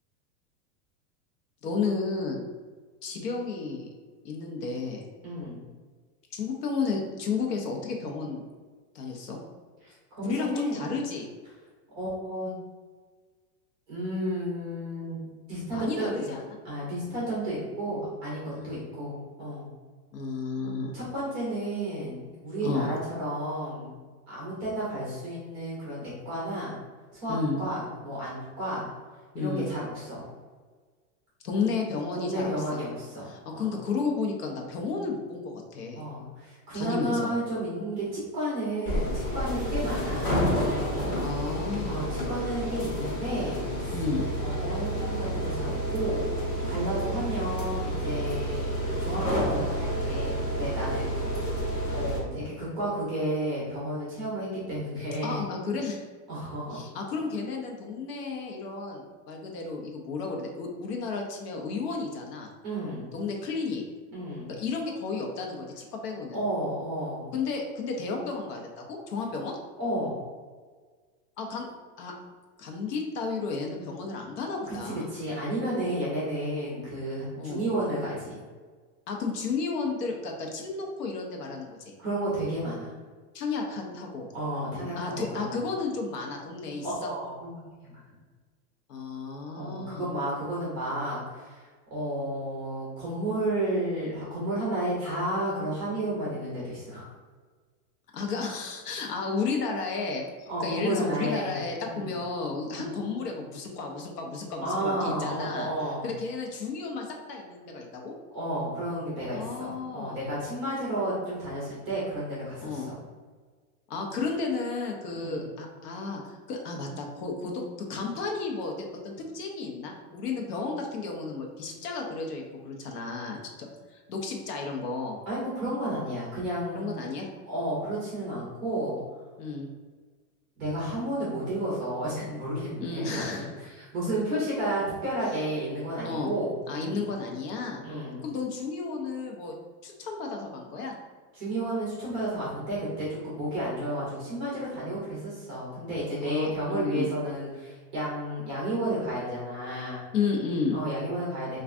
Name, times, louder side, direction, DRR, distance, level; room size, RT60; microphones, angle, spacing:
voice 1, 1.6-2.4 3.0-3.9 4.2-5.0 6.3-8.4 8.9-9.4 10.2-11.3 15.7-16.4 18.5-18.8 20.1-20.9 22.6-22.9 27.3-27.6 29.3-29.6 31.4-32.8 33.3-35.4 35.7-36.0 36.7-37.3 41.2-42.1 43.9-44.3 55.2-56.1 56.7-62.5 63.1-63.8 64.5-66.4 67.3-69.6 71.4-71.7 72.0-72.1 72.6-75.1 77.4-77.7 79.1-81.9 83.3-84.3 84.7-87.1 88.9-90.0 98.1-105.7 106.0-108.1 109.3-110.2 112.6-112.9 113.9-123.4 123.9-125.2 126.7-127.3 129.4-129.7 132.8-133.5 136.0-136.3 136.7-137.8 138.2-139.6 139.8-140.9 143.8-144.0 146.2-147.1 150.1-150.8, left 4 dB, 90° left, 1 dB, 0.8 m, -32 dB
voice 2, 5.2-5.6 9.8-10.9 11.9-12.5 13.9-16.3 16.6-19.7 20.9-23.9 24.3-26.8 27.2-28.9 29.4-30.3 32.2-33.7 36.0-40.5 41.8-43.9 44.4-46.2 46.6-48.8 49.0-51.1 51.9-55.4 56.3-56.8 62.6-63.1 64.1-64.5 66.3-67.3 69.8-70.2 74.7-78.4 82.0-82.9 84.3-85.6 86.8-87.9 89.6-91.6 91.9-97.1 100.5-101.6 101.9-102.1 102.7-102.9 104.6-106.1 108.3-113.0 115.2-115.4 125.3-127.0 127.5-129.0 130.6-133.2 133.6-137.0 137.8-138.2 141.4-150.0 150.7-151.6, right 1 dB, 15° right, -7 dB, 0.4 m, -32 dB
sound 1, 38.9-52.2, equal, 30° left, 0.6 m, -30 dB
3.3 x 2.4 x 2.5 m, 1.5 s
supercardioid pair, 170°, 46 cm